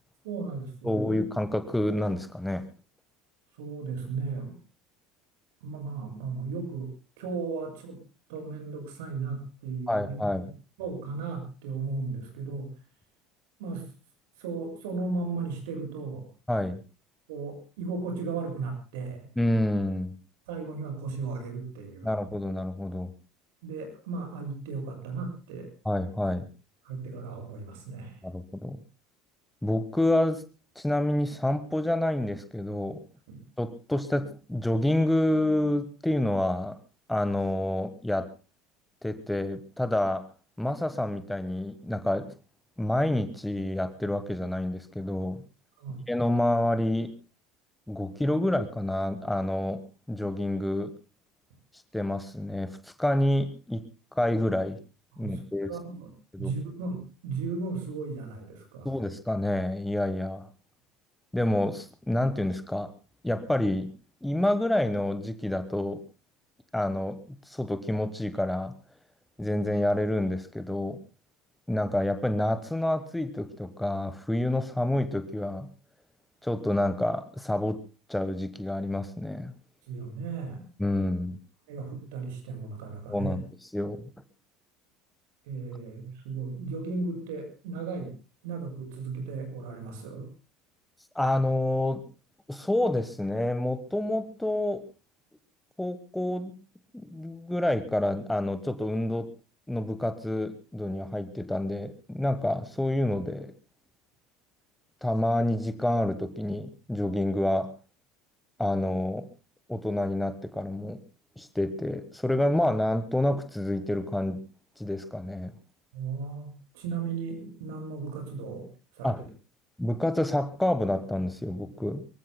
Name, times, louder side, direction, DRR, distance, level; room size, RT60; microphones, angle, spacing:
voice 1, 0.2-1.1 3.6-4.6 5.6-6.9 7.2-8.0 8.3-10.2 10.8-12.7 13.6-13.9 14.4-16.3 17.3-19.3 20.5-22.1 23.6-25.7 26.8-28.2 33.3-33.4 45.8-46.0 55.1-56.1 56.4-59.0 79.9-80.6 81.7-83.4 85.5-88.1 88.4-90.3 115.9-118.7 118.9-119.1, right 4 dB, 65° right, 3 dB, 7.2 m, -35 dB
voice 2, 0.8-2.7 9.9-10.4 16.5-16.8 19.4-20.2 22.0-23.1 25.8-26.5 28.2-28.8 29.6-30.4 30.8-33.0 33.6-36.8 37.1-38.3 39.0-40.2 40.6-42.3 42.8-45.4 46.1-47.1 47.9-49.8 50.1-50.9 51.9-53.8 54.1-54.8 55.2-55.7 56.3-56.5 58.8-60.5 61.3-62.9 63.2-63.9 64.2-66.0 66.7-67.2 67.5-68.7 69.4-71.0 71.7-75.7 76.4-77.8 78.1-79.5 80.8-81.4 83.1-83.4 83.7-84.0 91.1-92.0 92.5-94.8 95.8-96.5 96.9-99.3 99.7-103.5 105.0-107.7 108.6-109.2 109.7-111.0 111.4-114.4 114.8-115.5 119.0-119.3 119.8-122.1, left 1 dB, 5° left, 11 dB, 1.3 m, -28 dB
24.5 x 23.0 x 2.2 m, 0.34 s
figure-of-eight pair, 65°, 0 cm